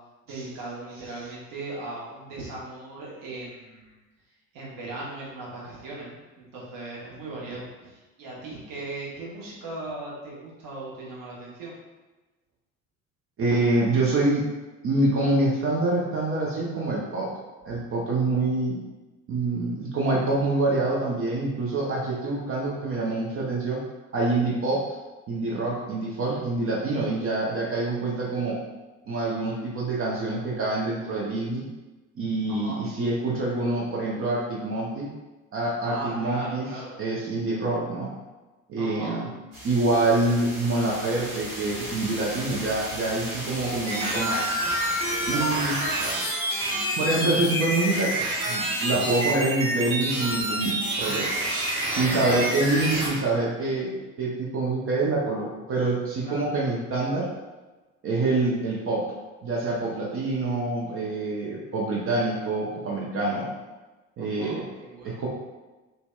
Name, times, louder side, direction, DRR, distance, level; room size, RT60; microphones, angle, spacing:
voice 1, 0.3-3.9 4.3-11.7 32.5-32.8 35.8-36.9 38.8-39.2 45.3-45.9 56.2-56.7 64.2-65.2, right 2 dB, 50° right, -5 dB, 1.0 m, -38 dB
voice 2, 13.4-14.4 14.8-17.3 17.6-18.8 19.3-23.8 24.1-24.8 25.3-28.6 29.1-31.7 32.2-35.1 35.5-36.7 37.0-38.1 38.7-39.3 39.6-44.5 45.3-45.7 46.9-48.1 48.5-51.4 51.9-57.3 58.0-59.1 59.4-63.5 64.2-64.7 65.0-65.3, right 2 dB, 35° right, -4 dB, 0.5 m, -26 dB
sound 1, 39.5-46.2, right 1 dB, 70° right, 1.5 m, -36 dB
sound 2, 43.9-53.1, right 1 dB, 85° right, 0.6 m, -27 dB
2.6 x 2.1 x 2.2 m, 1.2 s
figure-of-eight pair, 55°, 42 cm